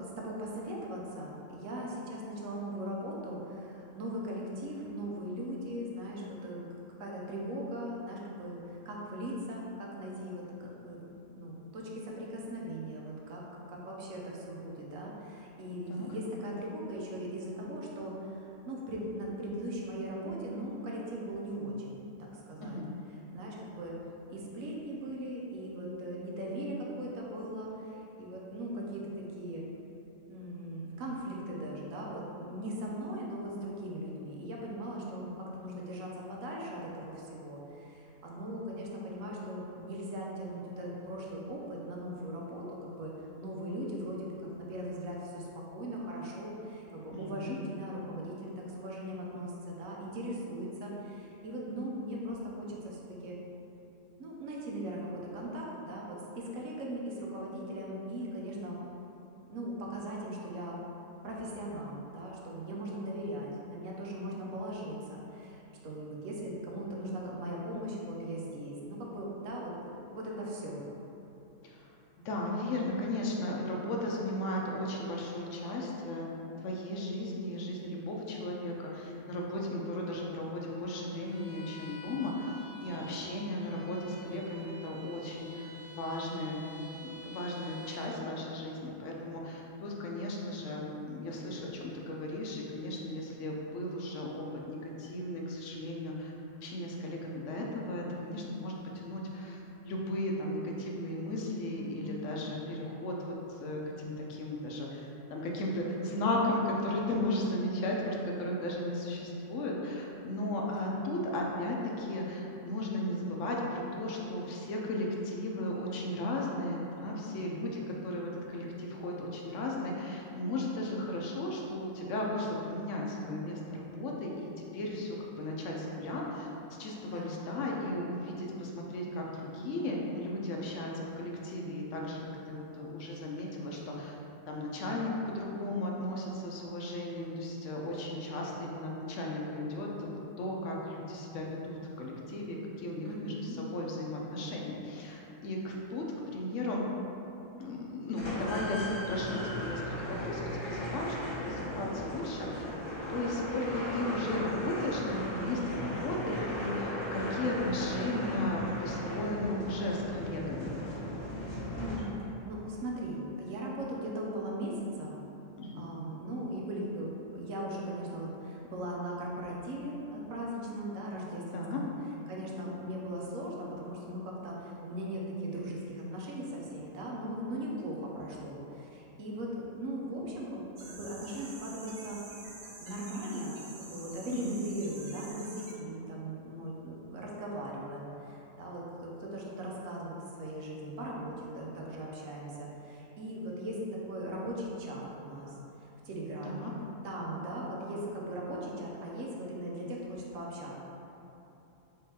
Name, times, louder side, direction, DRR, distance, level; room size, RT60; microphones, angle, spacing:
voice 1, 0.0-6.7 7.0-13.4 13.7-22.8 23.3-24.0 24.3-29.1 29.4-29.6 30.3-43.1 43.4-53.4 54.2-58.8 59.5-60.8 61.2-70.8 101.7-102.4 110.6-111.1 127.0-127.6 143.0-143.6 161.8-165.2 165.7-171.9 172.3-180.6 180.9-182.2 182.8-193.8 194.0-195.6 195.8-196.7 197.0-200.7, right 1 dB, 90° right, -3 dB, 1.1 m, -39 dB
voice 2, 47.1-47.6 71.6-71.9 72.2-76.3 76.6-82.5 82.8-86.6 87.0-96.3 96.6-99.6 99.8-105.0 105.3-126.5 126.8-132.2 132.5-134.1 134.5-146.1 146.3-146.8 147.6-152.7 153.1-160.7 165.6-165.8 171.5-171.8 184.3-184.5 196.5-196.7, left 1 dB, 75° left, -2 dB, 0.9 m, -35 dB
Bowed string instrument, 81.2-88.2, left 1 dB, 10° left, 0.8 m, -50 dB
sound 1, 148.2-162.4, left 1 dB, 35° left, 0.4 m, -37 dB
sound 2, 180.8-185.7, right 3 dB, 65° right, 0.9 m, -48 dB
3.8 x 3.5 x 2.8 m, 3.0 s
omnidirectional pair, 1.4 m